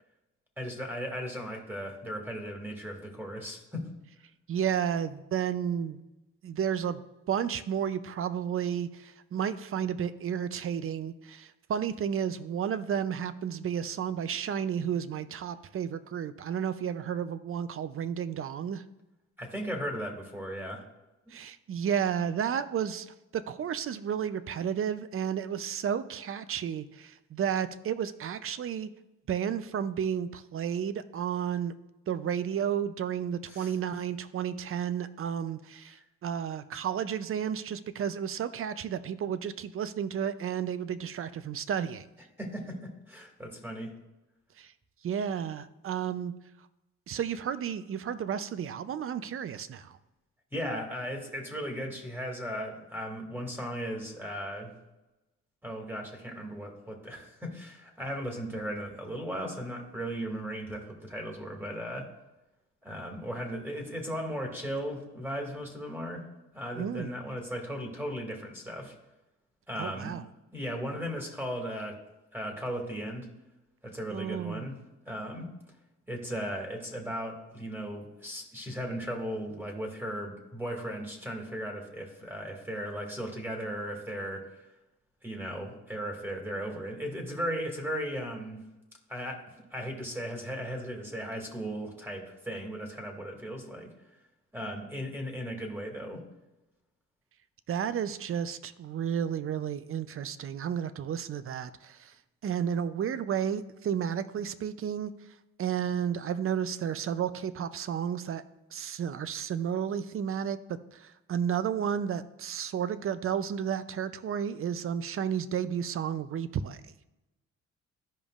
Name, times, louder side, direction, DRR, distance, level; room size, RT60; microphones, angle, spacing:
voice 1, 0.6-3.9 19.4-20.8 33.5-33.7 42.4-43.9 50.5-54.7 55.6-62.1 62.8-66.3 66.5-68.9 69.7-70.2 70.5-72.0 72.3-73.3 73.8-74.8 75.1-75.5 76.1-84.5 85.2-88.6 89.1-93.9 94.5-96.2, equal, 5° right, 1 dB, 2.1 m, -36 dB
voice 2, 4.5-6.0 6.4-7.0 7.3-18.8 21.3-28.9 29.3-31.7 32.1-42.1 44.6-44.7 45.0-46.3 47.1-50.0 66.8-67.1 69.8-70.3 74.1-74.7 97.7-102.2 102.4-105.1 105.6-108.4 108.7-116.8, right 8 dB, 45° right, 13 dB, 0.6 m, -32 dB
13.5 x 5.2 x 2.5 m, 1.0 s
cardioid pair, 90°, 30 cm